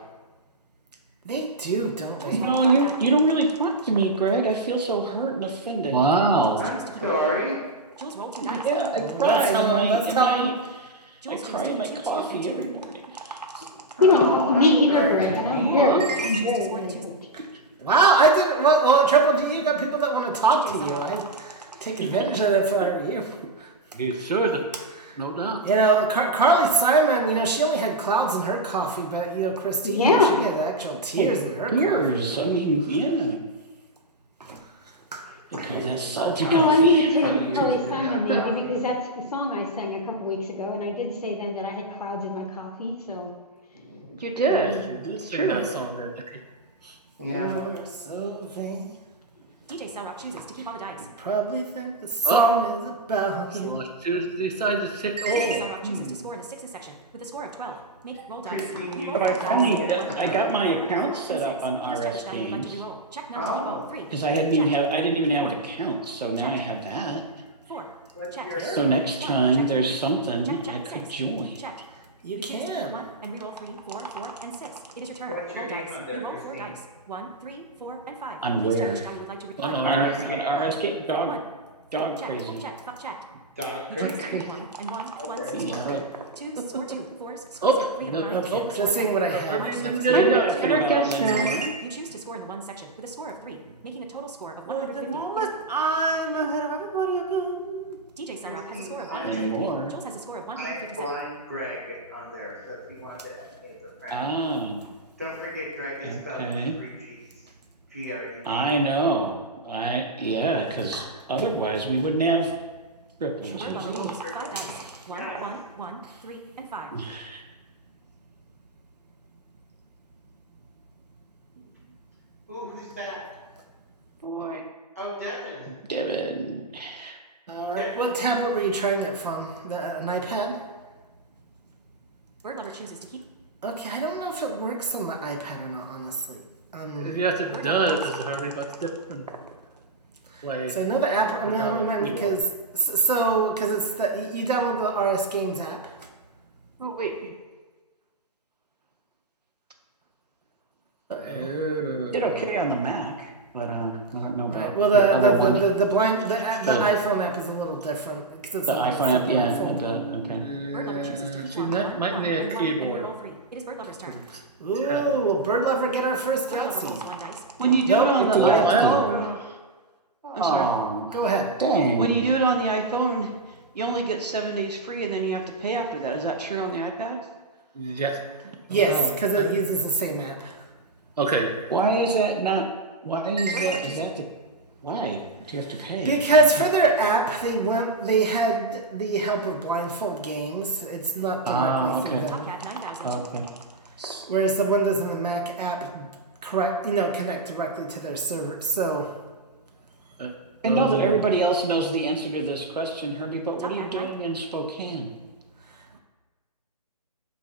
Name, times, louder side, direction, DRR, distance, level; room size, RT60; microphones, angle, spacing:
voice 1, 1.3-6.8 8.0-10.6 11.2-13.2 13.5-13.7 15.4-17.0 17.3-17.5 17.8-21.5 21.8-23.3 23.9-33.4 34.5-34.6 35.1-35.2 35.5-37.1 37.6-38.4 44.2-46.1 47.3-49.0 49.7-56.4 56.8-56.9 57.3-57.7 58.0-58.5 59.0-67.2 67.7-67.8 68.4-71.7 72.2-74.5 75.0-75.8 76.1-76.7 77.1-81.4 81.9-82.7 83.0-83.1 84.0-86.0 86.4-92.6 93.0-93.6 93.9-98.6 98.9-100.6 104.1-104.8 106.0-106.7 108.5-109.4 109.6-111.0 111.3-112.5 113.2-117.0 124.2-124.6 125.9-127.1 127.5-130.6 132.4-133.0 133.6-136.4 136.7-139.2 140.4-142.5 142.7-145.8 146.8-147.1 151.1-153.3 153.5-164.2 164.6-169.5 170.2-173.3 173.8-177.2 177.8-178.2 178.7-180.5 181.2-182.7 183.0-184.1 184.8-185.2 185.5-193.5 194.0-196.1 196.4-199.1 200.2-200.3 200.6-205.1, right 3 dB, 75° right, 3 dB, 0.6 m, -25 dB
voice 2, 6.6-7.7 14.0-15.9 35.6-36.8 37.2-38.8 43.7-44.2 47.2-47.6 51.3-51.4 58.4-59.9 60.2-60.4 63.3-64.2 66.5-66.6 68.1-68.8 75.3-76.8 79.8-80.6 83.6-84.2 85.2-85.8 98.4-99.5 100.5-103.7 104.0-104.2 105.2-107.3 107.9-108.7 110.6-111.0 114.2-114.8 115.1-115.4 122.5-123.3 125.0-125.7 127.8-128.0, equal, 25° right, -6 dB, 0.6 m, -32 dB
voice 3, 14.0-17.2 29.8-30.4 36.5-43.3 44.5-44.8, left 2 dB, 65° left, 3 dB, 0.7 m, -22 dB
4.7 x 2.5 x 3.2 m, 1.3 s
figure-of-eight pair, 170°, 21 cm